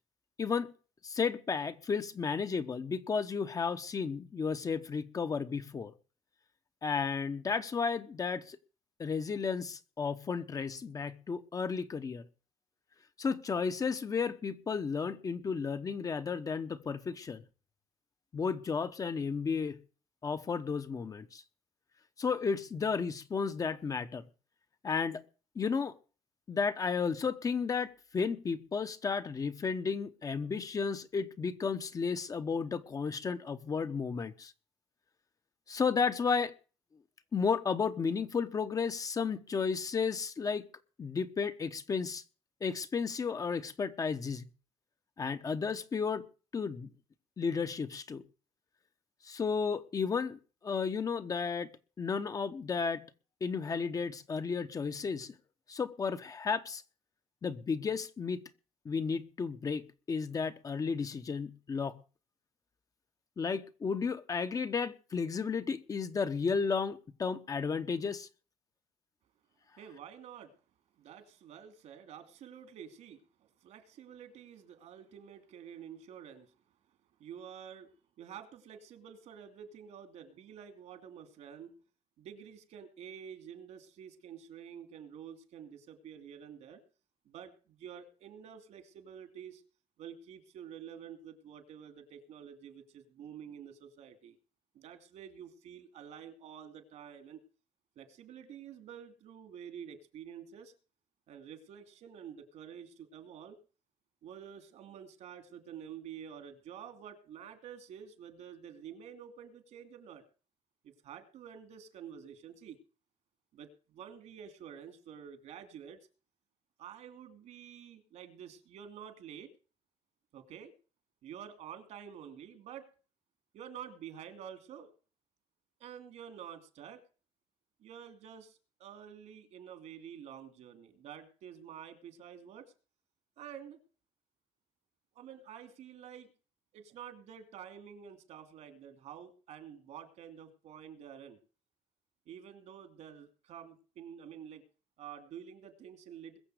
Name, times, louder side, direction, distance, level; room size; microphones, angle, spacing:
voice 1, 1.0-5.9 6.8-8.6 9.0-12.3 13.2-17.4 18.3-19.8 20.2-21.4 22.2-24.2 24.8-25.2 25.5-25.9 26.5-34.5 35.7-36.5 37.3-40.7 41.0-42.2 42.6-44.4 45.2-46.3 46.5-46.9 47.4-48.2 49.2-51.7 52.0-53.1 53.4-55.3 55.7-56.8 57.4-58.4 58.8-61.9 63.4-68.3, left 5 dB, 30° left, 0.9 m, -33 dB
voice 2, 69.8-70.5 71.0-76.5 77.2-81.8 82.2-86.8 87.2-89.6 90.0-94.4 94.7-97.4 98.0-100.7 101.3-103.6 104.2-110.2 110.8-112.8 113.5-116.0 116.8-119.5 120.3-120.7 121.2-122.9 123.5-124.9 125.8-127.0 127.8-132.7 133.4-133.8 135.1-136.3 136.7-141.4 142.3-144.6 145.0-146.4, right 8 dB, 80° right, 2.7 m, -49 dB
22.0 x 7.3 x 5.0 m
cardioid pair, 145°, 11 cm